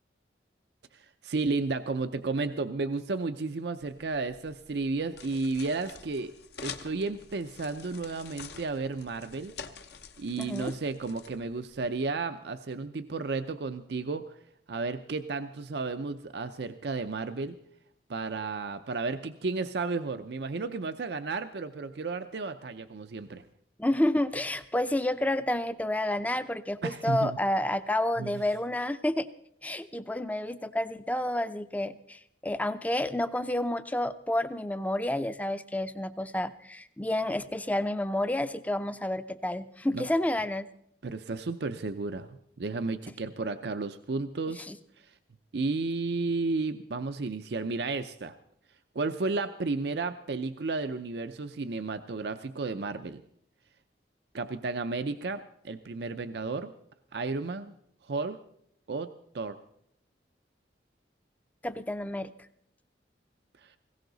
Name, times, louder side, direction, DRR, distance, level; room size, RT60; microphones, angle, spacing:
voice 1, 0.9-6.3 6.6-9.5 10.2-14.2 14.7-17.6 18.1-23.4 26.8-27.4 28.2-28.4 39.9-40.1 41.0-44.7 45.5-48.3 48.9-53.2 54.3-56.7 57.1-57.7 58.0-58.4 58.9-59.1 59.3-59.6 63.6-63.7, right 3 dB, 65° right, 9 dB, 0.5 m, -33 dB
sound 1, 3.8-11.9, left 6 dB, 65° left, 0.9 m, -47 dB
voice 2, 10.4-10.7 23.8-29.3 29.6-40.7 44.6-44.8 61.6-62.3, left 1 dB, 10° left, 12 dB, 0.5 m, -30 dB
19.0 x 16.5 x 4.0 m, 0.71 s
head